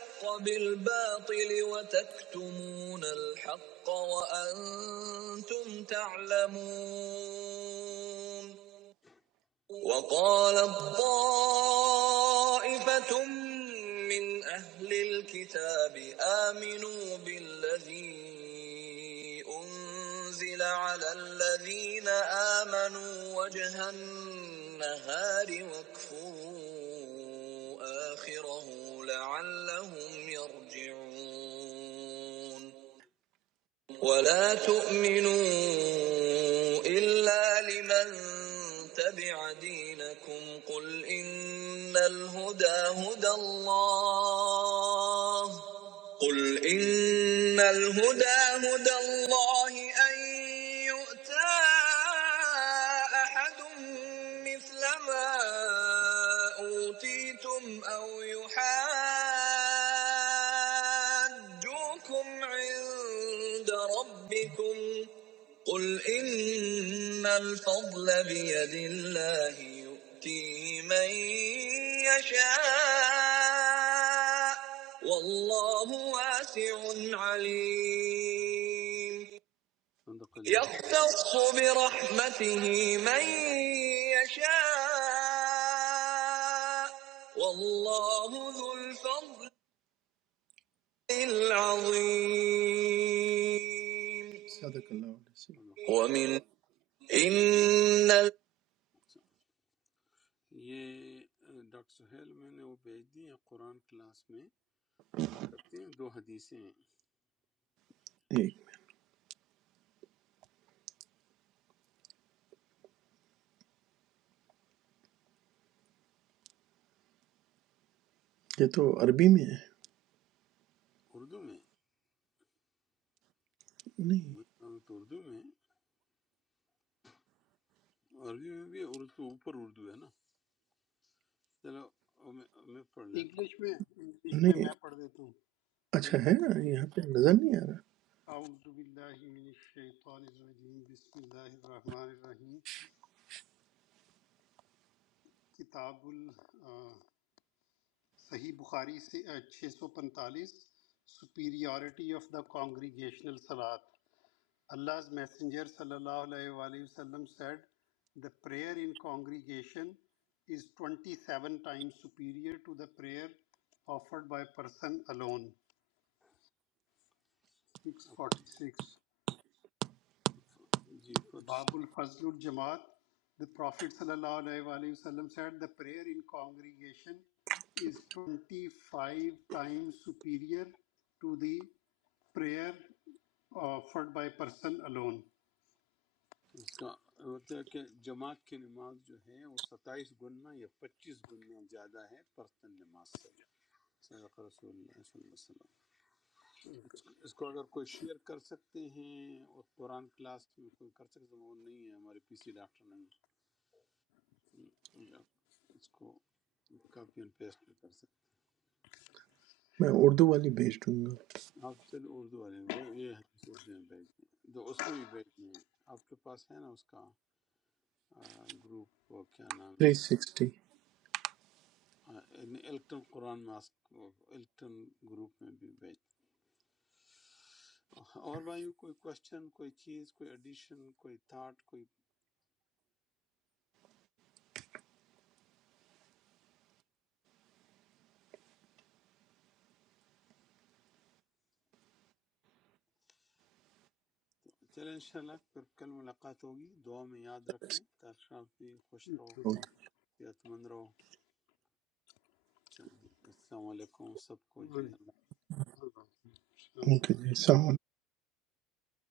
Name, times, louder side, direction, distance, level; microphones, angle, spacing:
voice 1, 0.0-8.9 9.7-32.9 33.9-65.4 65.7-79.3 80.5-89.5 91.1-95.4 95.8-96.4 97.1-98.3 105.1-105.5 108.3-108.5 118.6-119.7 124.0-124.3 134.3-134.7 135.9-137.8 142.7-142.9 143.3-143.4 169.3-169.4 177.5-177.6 209.8-211.5 219.8-220.5 247.7-247.8 249.4-249.6 256.8-257.8, right 15 dB, 50° right, 1.2 m, -30 dB
voice 2, 80.1-81.1 95.6-96.0 99.1-99.2 100.1-104.5 105.3-106.9 121.1-121.7 124.3-125.5 127.0-127.2 128.1-130.1 131.0-131.1 131.6-133.2 136.0-136.2 166.2-166.3 167.5-167.6 168.0-168.2 170.9-171.6 186.5-193.2 193.7-195.6 195.9-203.2 203.7-203.8 204.5-205.3 205.7-206.2 206.7-208.1 211.5-217.1 218.1-220.0 222.0-226.0 226.9-231.9 243.1-243.3 244.4-249.4 250.2-250.9 252.7-254.9 256.9-257.0 257.7-257.8, left 3 dB, 10° left, 3.7 m, -51 dB
voice 3, 133.1-135.4 138.3-142.6 145.6-147.1 148.2-150.7 151.1-153.9 154.7-157.7 158.2-160.0 160.5-163.4 163.9-165.5 167.8-169.0 171.5-172.9 173.4-177.3 177.8-180.8 181.2-181.7 182.3-183.2 183.5-185.3 193.2-193.3 196.6-196.9 208.9-209.1 209.4-209.8 212.7-212.9 213.5-213.7 214.8-215.1 249.1-249.7 254.6-254.9 255.8-255.9 256.6-256.9, left 25 dB, 75° left, 3.4 m, -42 dB
cardioid pair, 170°, 0 cm